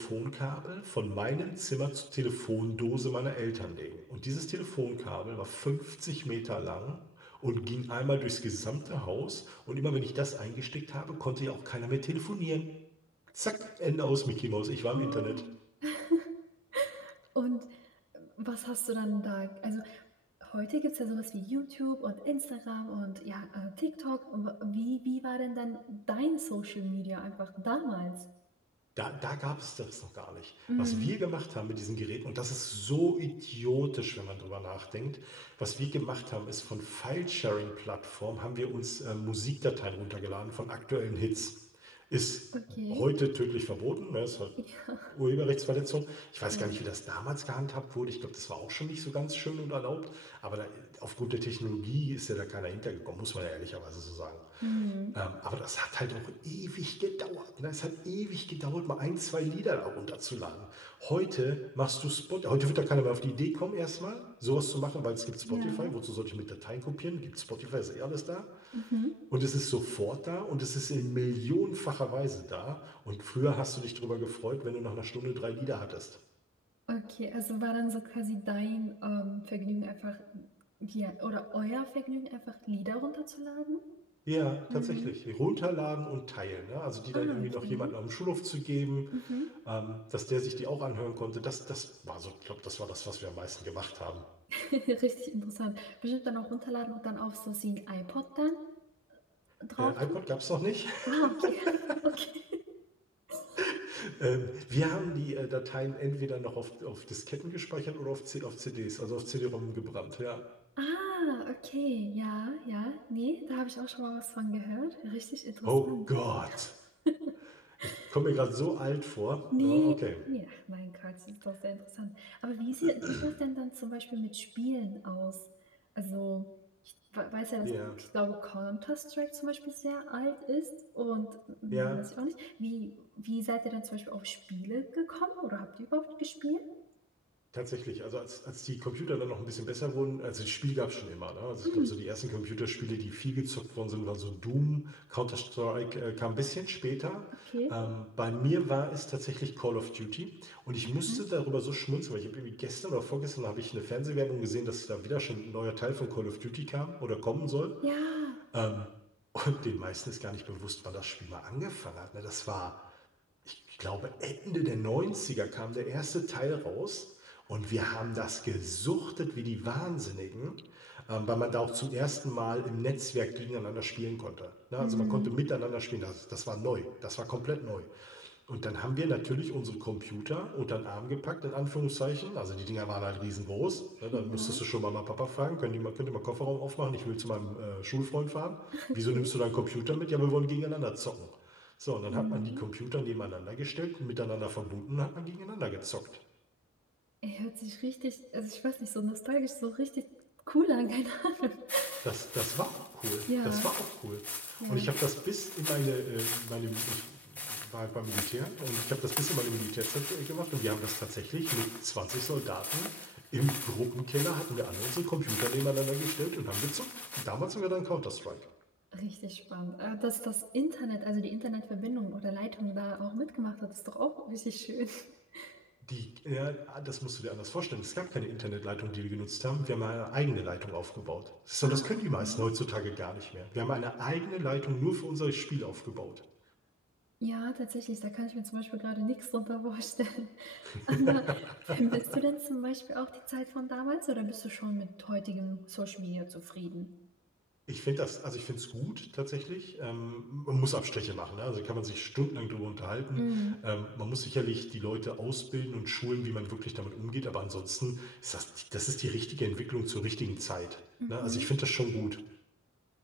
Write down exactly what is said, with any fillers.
Telefonkabel von meinem Zimmer zur Telefondose meiner Eltern legen. Und dieses Telefonkabel war fünfzig Meter lang und ging einmal durchs gesamte Haus. Und immer wenn ich das eingesteckt habe, konnte ja auch keiner mehr telefonieren. Zack, Ende aus, Mickey Maus. Ich war im Internet. Und was hast du dann da? Also heute gibt es ja sowas wie YouTube und Instagram und ja, äh, TikTok. Wie, wie war denn dann dein Social Media einfach damals? Da, da gab es das noch gar nicht. Was wir Mhm. gemacht haben mit diesen Geräten, und das ist so idiotisch, wenn man drüber nachdenkt, was wir gemacht haben, ist von File-Sharing-Plattformen haben wir uns äh, Musikdateien runtergeladen von aktuellen Hits. Ist Okay. heute tödlich verboten, ne? Ist halt Ja. Urheberrechtsverletzung. Ich weiß gar Ja. nicht, wie das damals gehandhabt wurde. Ich glaube, das war auch schon nicht so ganz schön und erlaubt. Aber da, aufgrund der Technologie ist ja da keiner hintergekommen, muss man ja ehrlicherweise so sagen. Mhm. Ähm, aber das hat halt auch ewig gedauert. Ne? Es hat ewig gedauert, mal ein, zwei Lieder da runterzuladen. Heute machst du Spotify. Heute wird da keiner mehr auf die Idee kommen, erstmal sowas zu machen, weil es gibt Spotify. Ja. Wozu soll ich mit Dateien kopieren? Gibt Spotify, ist eh alles da. Mhm. Und es ist sofort da und es ist in millionenfacher Weise da. Und früher hast du dich darüber gefreut, wenn du nach einer Stunde drei Lieder hattest. Okay, also war dann so quasi dein ähm, Vergnügen einfach, ja, oder euer Vergnügen einfach Lieder runterzuladen? Ja, Mhm. tatsächlich. Runterladen und teilen. Ne? Also die dann Ah, irgendwie noch okay. jemandem am Schulhof zu geben, Mhm. ähm, dass der sich die auch anhören konnte. Das, das war so, ich glaube, das war das, was wir am meisten gemacht haben. Richtig interessant. Bestimmt dann auch runterladen und dann auf so wie ein iPod dann drauf Äh, tun? iPod gab es noch nicht. Ah, okay. Okay. Ähm, wir haben die äh, Dateien entweder noch auf, auf Disketten gespeichert oder auf, C, auf C Ds, also auf C D-ROM gebrannt. Ja. Ah, okay. Ja, ja. Nee, da habe ich auch schon mal was von gehört. Richtig Oh interessant. Gott, ich komme mir gerade so alt vor. Aber Ne, okay. ja, mein Gott, das ist doch sehr interessant. Aber wie sieht, sieht das denn dann zum Beispiel mit Spielen aus? Also, ich we- weiß ja, dass Ja, ich glaube, Counter-Strike zum Beispiel sehr alt ist und mehr weiß ja. ich auch nicht. Wie, wie seid ihr dann zum Beispiel auf Spiele gekommen oder habt ihr überhaupt gespielt? Tatsächlich, also als, als die Computer dann noch ein bisschen besser wurden, also das Spiel gab es schon immer, ne? Also ich glaube, so die ersten Computerspiele, die viel gezockt worden sind, waren so Doom, Counter-Strike äh, kam ein bisschen später. Okay. Ähm, bei mir war es tatsächlich Call of Duty und ich musste Mhm. darüber so schmunzeln, weil ich habe irgendwie gestern oder vorgestern habe ich eine Fernsehwerbung gesehen, dass da wieder schon ein neuer Teil von Call of Duty kam oder kommen soll. Ja, Ähm, und den meisten ist gar nicht bewusst, wann das Spiel mal angefangen hat. Ne? Das war, ich glaube, Ende der Neunziger kam der erste Teil raus und wir haben das gesuchtet wie die Wahnsinnigen, ähm, weil man da auch zum ersten Mal im Netzwerk gegeneinander spielen konnte. Ne? Also man konnte Mhm. miteinander spielen, das, das war neu, das war komplett neu. Und dann haben wir natürlich unsere Computer unter den Arm gepackt, in Anführungszeichen. Also die Dinger waren halt riesengroß. Ne? Dann musstest du Ja. schon Mama, Papa fragen, können die mal, könnt ihr mal Kofferraum aufmachen? Ich will zu meinem äh, Schulfreund fahren. Wieso Okay. nimmst du deinen Computer mit? Ja, wir wollen gegeneinander zocken. So, und dann hat man die Mhm. Computer nebeneinander gestellt, miteinander verbunden und hat man gegeneinander gezockt. Er hört sich richtig, also ich weiß nicht, so nostalgisch, so richtig cool an, keine Ahnung. Das, das war auch cool. Das war Ja, auch cool. Und ich ja. habe das bis in meine, äh, meine ich war halt beim Militär und ich habe das bis in meine Militärzeit äh, gemacht und wir haben das tatsächlich mit zwanzig Soldaten im Gruppenkeller hatten wir alle unsere Computer nebeneinander gestellt und haben gezockt. Damals sogar dann Counter-Strike. Richtig spannend. Äh, Dass das Internet, also die Internetverbindung oder Leitung da auch mitgemacht hat, ist doch auch richtig schön. Die, ja, das musst du dir anders vorstellen. Es gab keine Internetleitung, die wir genutzt haben. Wir haben eine eigene Leitung aufgebaut. So, das können die meisten Ah, heutzutage gar nicht mehr. Wir haben eine eigene Leitung nur für unser Spiel aufgebaut. ja, tatsächlich, da kann ich mir zum Beispiel gerade nichts drunter vorstellen. Aber vermisst du denn zum Beispiel auch die Zeit von damals oder bist du schon mit heutigem Social Media zufrieden? Ich finde das, also ich finde es gut tatsächlich. Ähm, man muss Abstriche machen, ne? Also kann man sich stundenlang darüber unterhalten. Mhm. Ähm, man muss sicherlich die Leute ausbilden und schulen, wie man wirklich damit umgeht. Aber ansonsten ist das, das ist die richtige Entwicklung zur richtigen Zeit. Ne? Also ich Mhm. finde das schon gut.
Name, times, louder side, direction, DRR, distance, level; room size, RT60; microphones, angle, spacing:
voice 1, 0.0-12.7 13.3-15.4 29.0-41.5 41.8-42.4 42.9-44.5 45.1-54.9 55.1-68.9 69.3-76.1 84.3-94.2 99.8-102.0 103.6-110.4 115.6-116.7 117.8-120.2 122.8-123.3 127.6-127.9 131.7-132.0 137.5-157.8 158.5-158.9 159.3-163.1 163.5-196.1 202.0-218.4 225.9-236.2 240.6-241.2 241.7-241.8 247.7-260.8 261.1-262.2, right 1 dB, 15° right, 5 dB, 4.2 m, -35 dB
voice 2, 14.9-16.3 16.7-17.9 18.1-20.0 20.4-28.2 30.7-31.1 42.5-43.0 44.7-45.2 46.5-46.8 54.6-55.2 65.4-65.9 68.7-69.1 76.9-80.5 80.8-83.8 84.7-85.1 87.1-87.9 89.1-89.5 94.5-98.6 99.1-99.2 99.6-100.2 101.1-101.6 102.2-102.3 102.5-102.6 103.3-103.6 110.8-116.0 116.5-116.6 117.0-117.3 117.8-118.2 119.5-120.0 120.3-125.4 126.0-126.5 127.1-127.7 128.1-130.7 130.9-136.6 141.6-141.9 147.5-147.7 150.8-151.2 157.8-158.4 174.8-175.3 184.1-184.6 188.7-189.3 192.1-192.6 197.2-200.1 200.5-202.1 203.3-203.7 204.6-204.9 218.9-225.1 225.3-225.6 231.6-231.9 232.2-232.4 237.2-241.2 241.7-246.9 253.2-253.6 261.0-261.5, right 1 dB, 75° right, 5 dB, 2.9 m, -34 dB
sound 1, 201.7-217.2, left 2 dB, 10° left, 2.2 m, -39 dB
29.5 x 26.5 x 6.7 m, 0.75 s
head